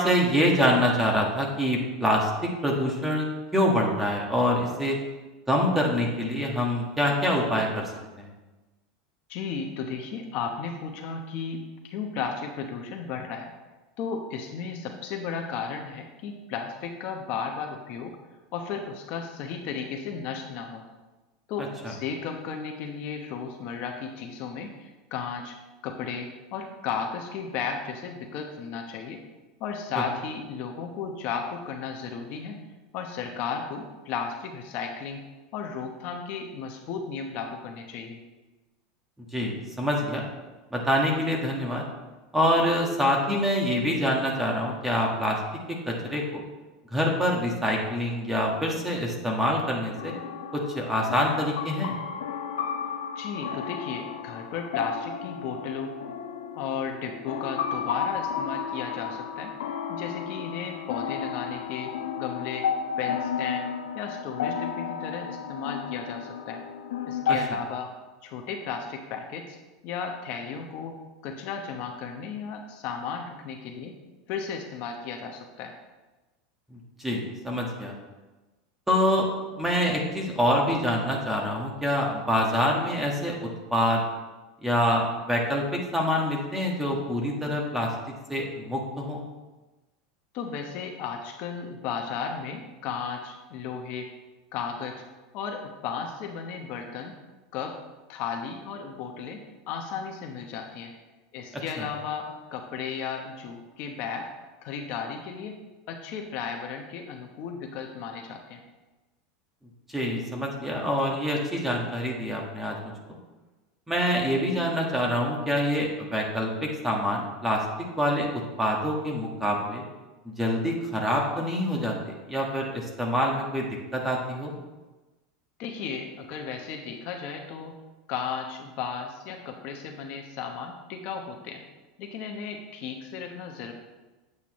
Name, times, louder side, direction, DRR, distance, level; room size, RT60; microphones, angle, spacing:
voice 1, 0.0-3.3 3.5-5.0 5.5-8.3 21.8-21.9 39.3-40.2 40.7-41.8 42.3-45.4 45.9-46.4 46.9-50.1 50.5-51.9 67.2-67.4 76.7-77.9 78.9-79.3 79.6-84.0 84.6-87.9 88.3-89.2 101.8-101.9 109.9-113.2 113.9-117.6 118.0-119.8 120.2-124.5, equal, 5° right, -1 dB, 1.7 m, -26 dB
voice 2, 9.3-13.5 14.0-18.1 18.5-20.9 21.5-25.6 25.8-29.2 29.6-32.6 32.9-35.2 35.5-38.2 53.2-55.9 56.5-59.5 59.9-62.7 63.0-66.6 67.0-67.9 68.2-69.6 69.8-71.0 71.2-74.0 74.3-75.7 90.3-94.1 94.5-95.0 95.3-97.2 97.5-97.8 98.1-99.4 99.7-100.9 101.3-104.3 104.6-105.5 105.9-108.6 125.6-127.7 128.1-131.6 132.0-133.7, left 6 dB, 55° left, 3 dB, 1.1 m, -34 dB
sound 1, 50.0-67.5, left 7 dB, 90° left, 0.7 m, -33 dB
8.5 x 8.2 x 3.2 m, 1.2 s
supercardioid pair, 125°, 3 cm